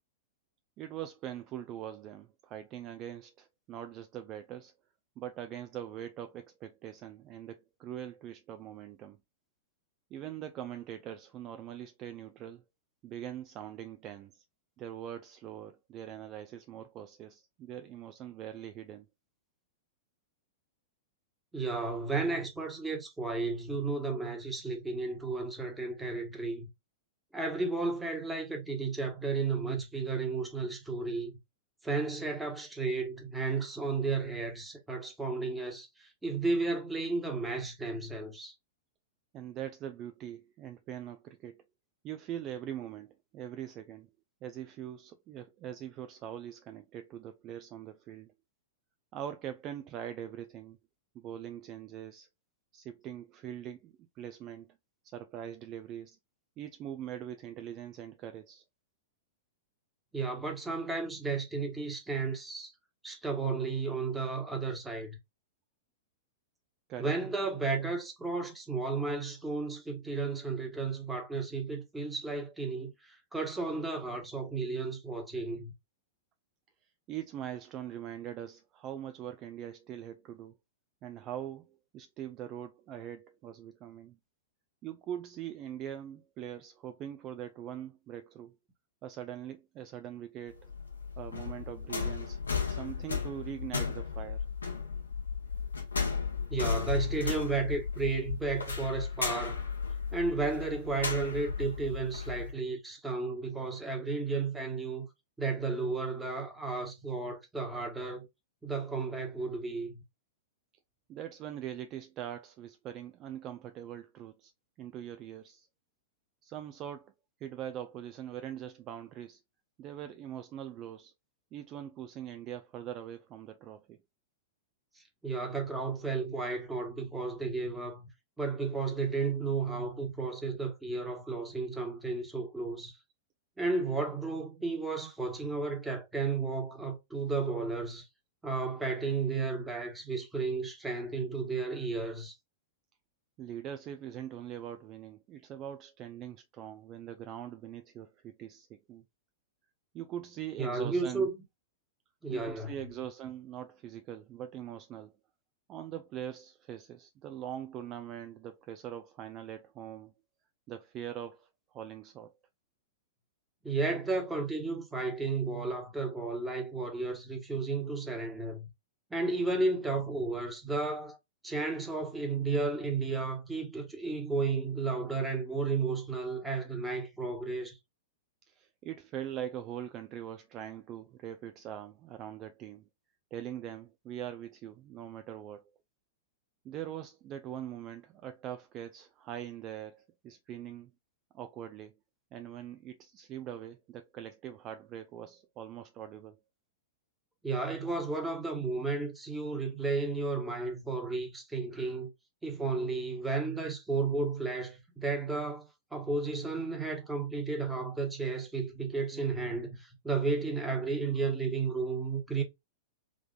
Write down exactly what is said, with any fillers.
It was painful to watch them fighting against not just the batters, but against the weight of expectation and the cruel twist of momentum. Even the commentators, who normally stay neutral, began sounding tense, their words slower, their analysis more cautious, their emotions barely hidden. Yeah, when experts get quiet, you know the match is slipping into uncertain territory. Every ball felt like a tiny chapter in a much bigger emotional story. Fans sat up straight, hands on their heads, hearts pounding as if they were playing the match themselves. And that's the beauty and pain of cricket. You feel every moment, every second, as if you as if your soul is connected to the players on the field. Our captain tried everything: bowling changes, shifting fielding placement, surprise deliveries, each move made with intelligence and courage. Yeah, but sometimes destiny stands stubbornly on the other side. Correct. When the batters crossed small milestones, fifty runs, one hundred runs partnership, it feels like tiny cuts on the hearts of millions watching. Each milestone reminded us how much work India still had to do and how steep the road ahead was becoming. You could see Indian players hoping for that one breakthrough, a suddenly a sudden wicket, a moment of brilliance, something to reignite the fire. Yeah, the stadium waited, prayed, begged for a spark, and when the required run rate dipped even slightly, it stung because every Indian fan knew that the lower the ask got, the harder the comeback would be. That's when reality starts whispering uncomfortable truths into your ears. Some shot hit by the opposition weren't just boundaries, they were emotional blows, each one pushing India further away from the trophy. Yeah, the crowd fell quiet not because they gave up, but because they didn't know how to process the fear of losing something so close. And what broke me was watching our captain walk up to the bowlers, uh, patting their backs, whispering strength into their ears. Leadership isn't only about winning, it's about standing strong when the ground beneath your feet is shaking. You could see Yeah, you exhaustion, should. you Yeah, could yeah. see exhaustion not physical but emotional on the players' faces. The long tournament, the pressure of final at home, the fear of falling short. Yet the continued fighting ball after ball like warriors refusing to surrender. And even in tough overs, the chants of Indian India kept echoing louder and more emotional as the night progressed. It felt like a whole country was trying to wrap its arm around the team, telling them, "We are with you no matter what." There was that one moment, a tough catch high in the air, spinning awkwardly, and when it slipped away, the collective heartbreak was almost audible. Yeah, it was one of the moments you replay in your mind for weeks, thinking, if only when the scoreboard flashed that the opposition had completed half the chase with wickets in hand, the weight in every Indian living room gripped.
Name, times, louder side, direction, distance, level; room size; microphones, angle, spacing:
voice 1, 0.8-4.7 5.2-9.2 10.1-12.6 13.0-14.4 14.8-19.1 39.3-41.6 42.0-44.1 44.4-48.3 49.1-50.8 51.1-52.3 52.7-54.7 55.1-56.2 56.6-58.6 66.9-67.1 77.1-80.6 81.0-84.2 84.8-88.6 89.0-90.7 91.2-92.4 92.7-94.4 111.1-114.5 114.8-115.7 116.4-117.1 117.4-119.4 119.8-121.1 121.5-124.0 143.4-149.0 149.9-151.3 152.3-155.1 155.7-160.1 160.7-162.3 178.4-182.9 183.3-185.7 186.6-190.9 191.3-191.9 192.3-196.4, right 11 dB, 30° right, 0.4 m, -42 dB
voice 2, 21.5-26.7 27.3-31.3 31.8-38.5 60.1-62.7 63.0-65.2 67.0-75.7 96.5-99.6 100.1-105.1 105.4-108.3 108.6-110.0 125.0-128.1 128.4-133.0 133.6-138.1 138.4-142.3 150.6-151.4 152.2-152.7 163.6-168.7 169.1-171.2 171.4-177.8 197.4-202.1 202.4-212.4, right 4 dB, 10° right, 1.3 m, -33 dB
sound 1, 90.5-102.5, left 5 dB, 75° left, 1.1 m, -35 dB
3.6 x 3.4 x 2.3 m
figure-of-eight pair, 100°, 0 cm